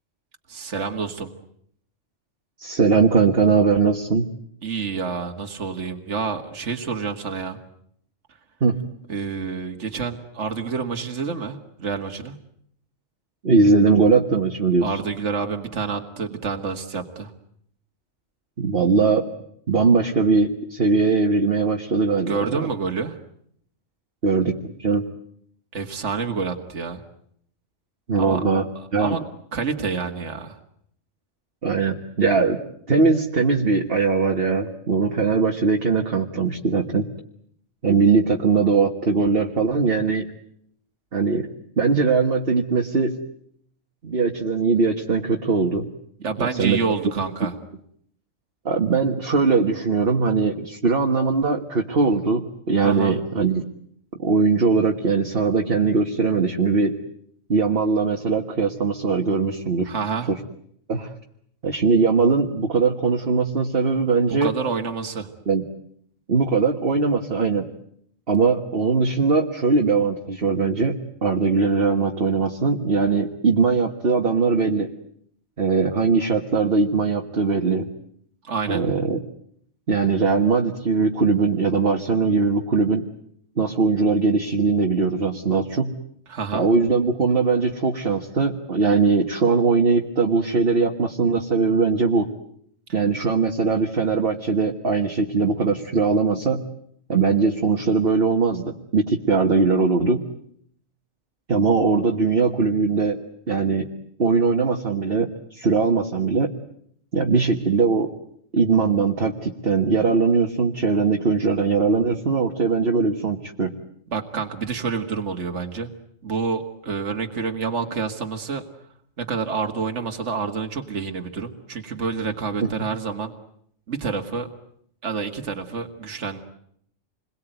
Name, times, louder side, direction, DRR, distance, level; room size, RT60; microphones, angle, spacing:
voice 1, 0.5-1.3 4.6-7.6 9.1-12.4 14.8-17.3 22.2-23.2 25.7-27.0 28.2-28.4 28.8-29.2 29.5-30.6 46.2-47.5 52.8-53.2 59.8-60.3 64.3-65.3 78.4-78.8 86.3-86.7 92.9-93.0 114.1-115.9 116.2-118.6 119.2-123.3 123.9-124.5 125.0-126.4, right 5 dB, 65° right, 4 dB, 2.1 m, -28 dB
voice 2, 2.6-4.3 8.6-8.9 13.4-14.9 18.6-19.3 19.7-22.7 24.2-25.0 28.1-28.7 28.9-29.2 31.6-32.6 32.9-37.1 37.8-40.3 41.1-41.5 41.8-43.2 44.0-45.9 46.4-46.8 48.7-53.6 54.2-57.0 57.5-59.9 60.3-60.4 60.9-61.1 61.6-64.5 65.5-65.6 66.3-67.7 68.3-74.9 75.6-77.9 78.7-79.2 79.9-83.1 83.6-86.0 86.5-92.3 92.9-96.6 97.1-100.2 101.5-103.2 103.5-103.9 104.2-106.5 107.1-108.1 108.5-113.7 122.6-122.8, right 4 dB, 50° right, 2 dB, 1.8 m, -20 dB
28.0 x 22.0 x 9.2 m, 0.69 s
omnidirectional pair, 1.3 m